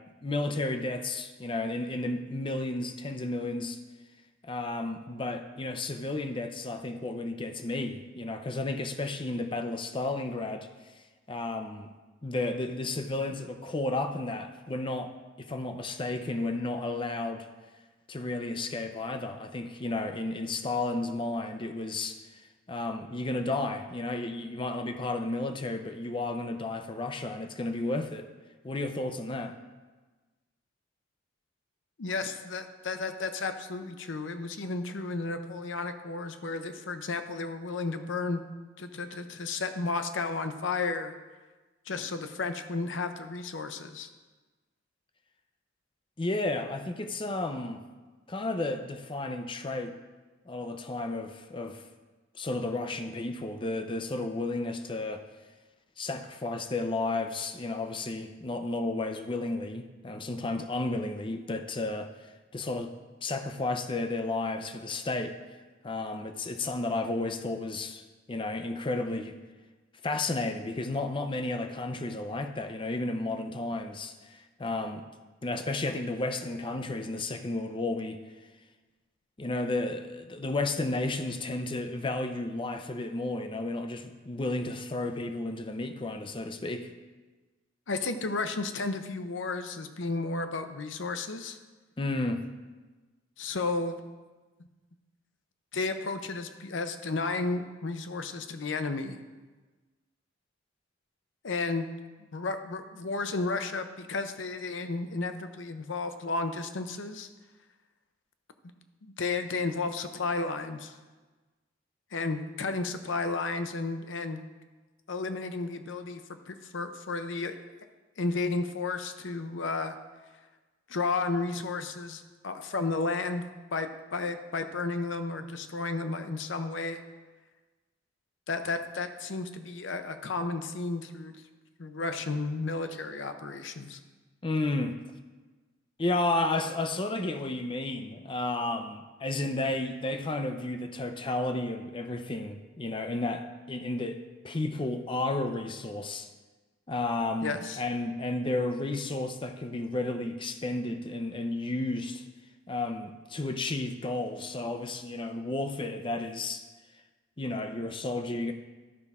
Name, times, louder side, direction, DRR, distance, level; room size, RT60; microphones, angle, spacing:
voice 1, 0.2-3.8 4.4-10.7 11.3-11.9 12.2-15.1 15.4-17.5 18.1-22.2 22.7-28.3 28.6-29.6 46.2-47.8 48.3-49.9 50.5-51.8 52.3-55.3 56.0-62.1 62.5-62.9 63.2-65.3 65.8-69.4 70.0-75.0 75.4-78.2 79.4-86.9 92.0-92.4 134.4-135.0 136.0-146.3 146.9-152.2 152.7-156.6 157.4-158.5, left 2 dB, 25° left, 8 dB, 0.5 m, -32 dB
voice 2, 32.0-38.4 38.8-41.1 41.9-44.1 87.9-91.6 93.4-94.0 95.7-99.2 101.4-101.9 102.3-107.3 109.0-111.0 112.1-114.4 115.1-116.2 116.5-117.6 118.2-120.0 120.9-123.4 123.7-127.0 128.5-131.4 131.8-134.0 147.4-147.8, left 3 dB, 70° left, 9 dB, 0.6 m, -33 dB
12.0 x 5.5 x 3.6 m, 1.3 s
head